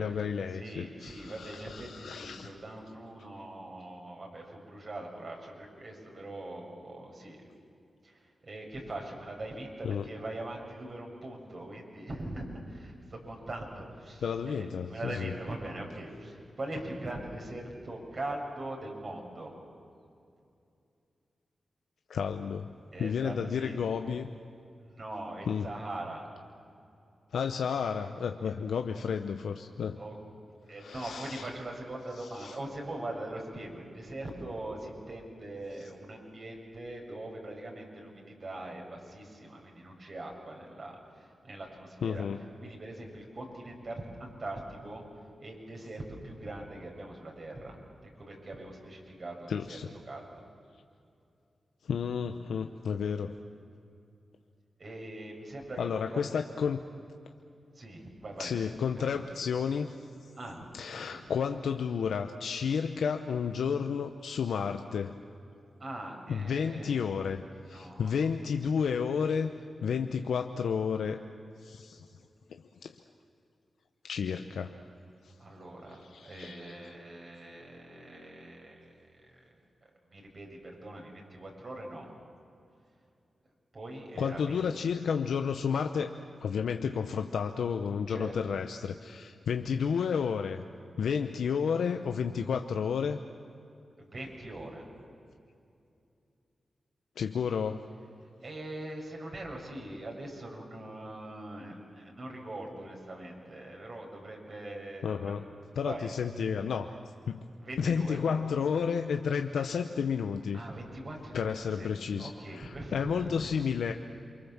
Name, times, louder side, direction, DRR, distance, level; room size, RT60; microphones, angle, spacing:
voice 1, 0.0-2.5 9.8-10.1 14.2-15.4 22.1-24.3 25.5-25.7 27.3-30.0 30.8-31.5 32.4-32.5 42.0-42.5 49.5-49.9 51.8-53.4 55.8-56.8 58.4-60.1 60.7-65.2 66.3-69.5 69.8-71.2 71.6-72.1 72.5-72.9 74.0-74.7 75.2-75.3 75.9-77.0 84.2-86.1 86.4-90.6 91.0-93.2 97.2-97.8 105.0-105.4 105.8-107.0 107.3-107.5 107.8-110.6 111.3-113.9, left 6 dB, 90° left, 6 dB, 0.8 m, -31 dB
voice 2, 0.5-7.4 8.0-19.5 22.9-23.8 24.8-26.3 30.0-30.2 30.7-42.2 42.6-45.0 45.4-47.8 48.2-50.3 54.8-56.2 57.8-58.5 59.1-59.3 60.4-60.6 60.9-61.2 65.8-67.1 67.7-68.1 75.4-79.6 80.1-82.1 83.7-84.6 88.1-88.6 94.0-94.9 98.4-105.3 105.8-106.1 107.6-108.2 110.5-111.9 112.2-113.4, right 1 dB, 55° right, 0 dB, 6.8 m, -42 dB
28.5 x 23.5 x 7.3 m, 2.6 s
cardioid pair, 55°, 0 cm